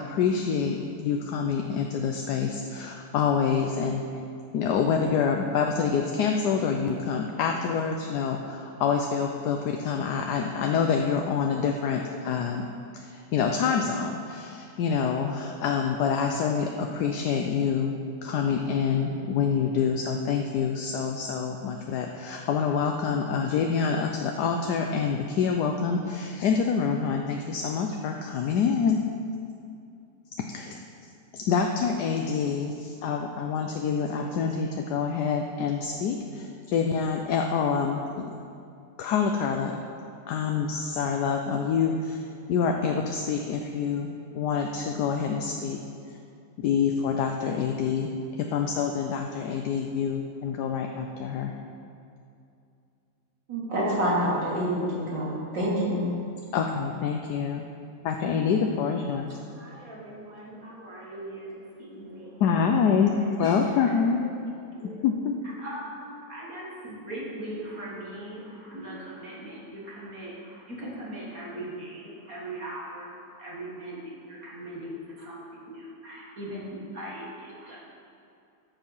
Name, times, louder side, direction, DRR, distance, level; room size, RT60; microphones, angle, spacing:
voice 1, 0.0-4.0 4.5-12.6 12.9-18.0 18.2-29.0 30.5-30.8 31.3-38.3 39.0-39.8 40.3-42.2 42.5-44.1 44.3-45.8 46.6-48.1 48.5-51.5 56.5-57.6 58.0-59.3 62.4-64.2 65.0-65.3, left 6 dB, 75° left, 3 dB, 1.2 m, -26 dB
voice 2, 53.5-56.1, equal, 85° right, -7 dB, 3.6 m, -27 dB
voice 3, 59.4-62.5 63.1-64.4 64.8-65.1 65.6-77.8, right 1 dB, 55° right, -5 dB, 2.2 m, -40 dB
13.0 x 7.1 x 5.6 m, 2.5 s
omnidirectional pair, 1.9 m